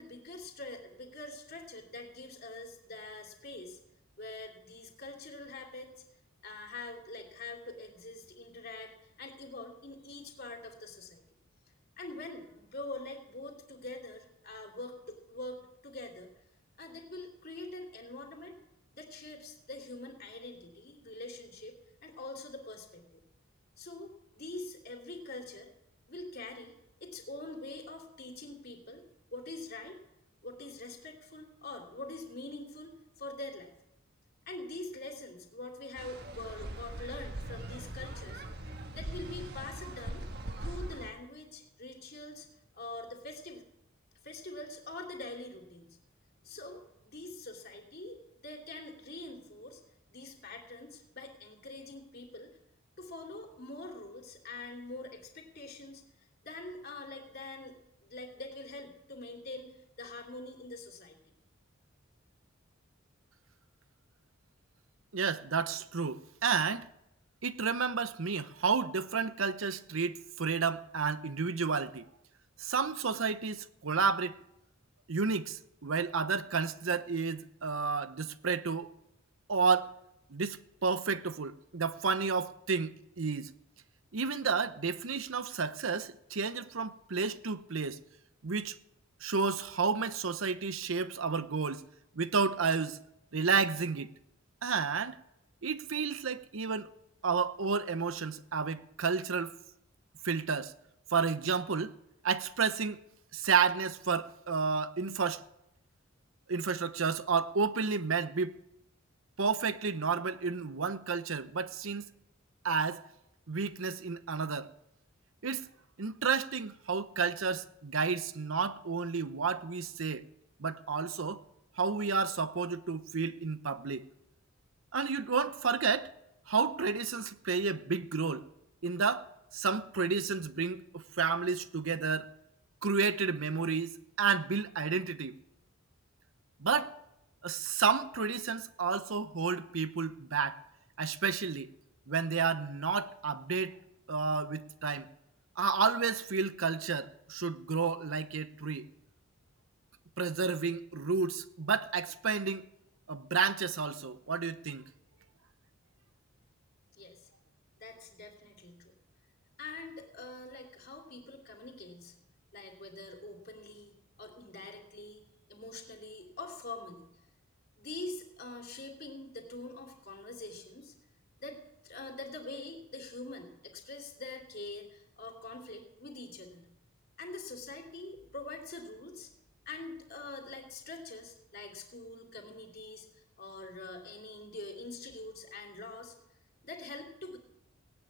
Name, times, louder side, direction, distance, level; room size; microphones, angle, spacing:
voice 1, 0.0-3.8 4.2-5.9 6.4-8.9 9.2-11.2 12.0-16.3 16.8-18.5 18.9-23.2 23.8-25.7 26.1-29.0 29.3-30.0 30.4-33.7 34.5-38.6 38.9-40.2 40.6-42.5 42.7-43.6 44.2-46.0 46.4-49.8 50.1-52.6 53.0-61.2 156.9-157.3 157.8-158.9 159.6-162.1 162.5-165.2 165.5-167.1 167.8-170.9 171.4-176.7 177.2-179.3 179.7-186.2 186.6-187.4, left 2 dB, 50° left, 2.9 m, -45 dB
sound 1, 36.0-41.1, right 1 dB, 50° right, 1.4 m, -41 dB
voice 2, 65.1-66.9 67.4-72.0 72.6-74.3 75.1-78.9 79.5-79.9 80.3-83.5 84.1-88.0 88.4-88.8 89.2-91.8 92.1-93.0 93.3-94.1 94.6-95.2 95.6-96.9 97.2-99.5 100.2-100.7 101.1-101.9 102.2-103.0 103.3-105.4 106.5-108.5 109.4-112.1 112.6-113.0 113.5-114.7 115.4-115.7 116.0-120.2 120.6-121.4 121.8-124.1 124.9-126.1 126.5-128.4 128.8-132.3 132.8-133.9 134.2-135.3 136.6-136.9 137.4-140.6 141.0-141.7 142.1-143.7 144.1-145.1 145.6-148.9 150.2-152.7 153.1-154.8, right 5 dB, 85° right, 0.9 m, -31 dB
17.5 x 9.5 x 8.5 m
head